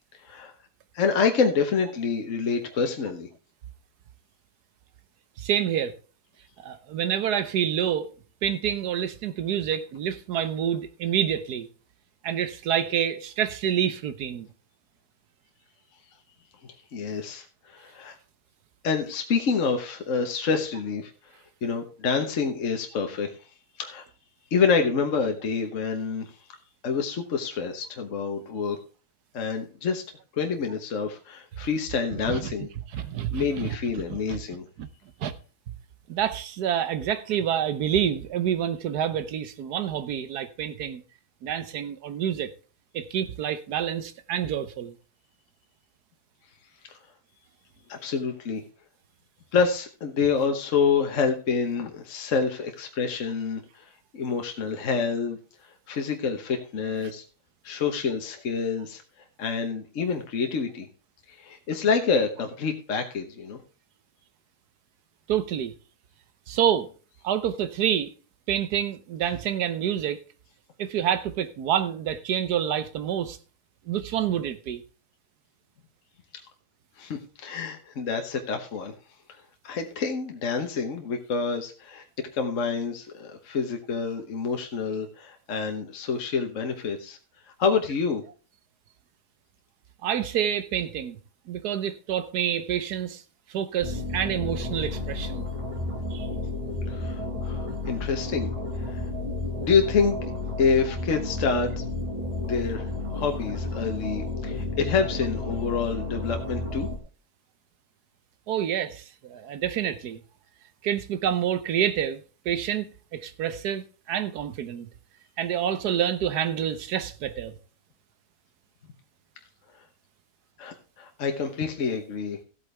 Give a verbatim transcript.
And I can definitely relate personally. Same here. Uh, whenever I feel low, painting or listening to music lifts my mood immediately, and it's like a stress relief routine. Yes. And speaking of uh, stress relief, you know, dancing is perfect. Even I remember a day when I was super stressed about work, and just twenty minutes of freestyle dancing made me feel amazing. That's uh, exactly why I believe everyone should have at least one hobby like painting, dancing, or music. It keeps life balanced and joyful. Absolutely. Plus, they also help in self expression, emotional health, physical fitness, social skills, and even creativity. It's like a complete package, you know. Totally. So, out of the three, painting, dancing, and music, if you had to pick one that changed your life the most, which one would it be? That's a tough one. I think dancing because it combines uh, physical, emotional, and social benefits. How about you? I'd say painting because it taught me patience, focus, and emotional expression. Interesting. Do you think if kids start their hobbies early, it helps in overall development too? Oh, yes, uh, definitely. Kids become more creative, patient, expressive, and confident, and they also learn to handle stress better. I completely agree.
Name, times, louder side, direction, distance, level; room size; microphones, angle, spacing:
voice 1, 0.9-3.3 16.9-17.4 17.7-18.2 18.8-21.1 21.6-23.3 23.8-24.0 24.5-26.3 26.8-28.8 29.3-30.0 30.4-32.7 33.3-34.6 47.9-48.6 49.5-53.6 54.1-55.4 55.9-57.2 57.6-59.0 59.4-60.9 61.4-63.6 77.0-78.9 79.6-82.0 82.3-87.2 87.6-88.2 96.9-98.5 98.9-99.0 99.6-100.2 100.6-101.8 102.4-102.8 103.1-106.9 120.6-122.4, left 5 dB, 55° left, 1.4 m, -27 dB
voice 2, 5.4-5.9 6.6-8.1 8.4-11.7 12.2-14.5 32.1-32.5 32.9-33.8 34.1-34.4 34.8-34.9 35.2-35.3 36.1-41.0 41.4-42.5 42.9-44.9 65.3-65.7 66.5-66.9 67.2-68.1 68.5-70.2 70.8-73.4 73.9-74.8 90.0-91.2 91.5-93.2 93.5-95.4 96.1-96.3 108.5-110.2 110.8-114.9 115.4-117.5, right 9 dB, 85° right, 1.4 m, -28 dB
sound 1, 93.8-107.0, left 2 dB, 20° right, 2.1 m, -32 dB
14.5 x 8.3 x 3.4 m
omnidirectional pair, 1.7 m